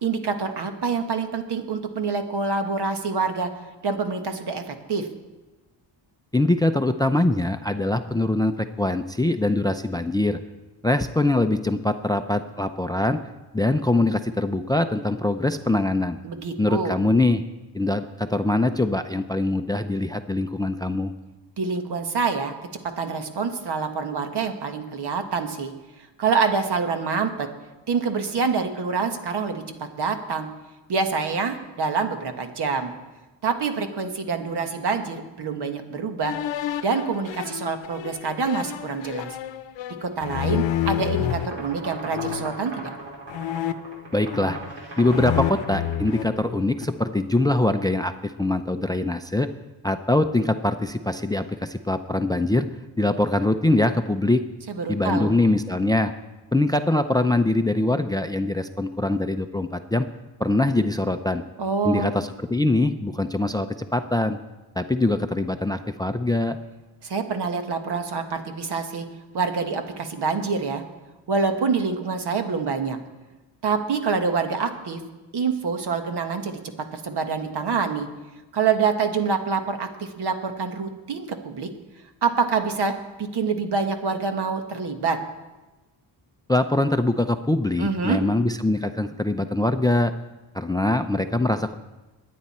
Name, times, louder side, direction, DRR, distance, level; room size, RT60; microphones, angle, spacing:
voice 1, 0.0-3.5 3.8-5.1 16.2-16.9 21.6-22.5 23.0-25.7 26.2-27.5 27.9-29.6 30.0-30.5 30.9-32.9 33.4-36.3 36.8-39.3 40.0-42.9 54.7-55.3 61.6-62.1 67.0-69.1 69.3-70.8 71.3-73.0 73.6-75.0 75.3-76.6 76.9-78.1 78.5-81.7 82.2-82.9 83.2-85.2 87.8-88.2, right 5 dB, 65° right, 6 dB, 1.6 m, -26 dB
voice 2, 6.3-10.4 10.8-13.2 13.5-16.2 16.6-17.4 17.7-21.1 44.1-44.6 45.0-49.5 49.8-52.7 53.0-54.4 54.9-56.1 56.5-60.1 60.4-61.4 61.8-64.4 64.8-66.6 86.5-90.1 90.5-91.7, left 2 dB, 10° left, 9 dB, 0.5 m, -23 dB
sound 1, 36.2-41.5 42.1-42.6 43.3-44.7 45.0-47.0, left 11 dB, 85° left, 0.8 m, -29 dB
sound 2, 40.5-46.3, right 2 dB, 90° right, 5.1 m, -38 dB
21.5 x 9.4 x 4.3 m, 1.1 s
cardioid pair, 100°, 43 cm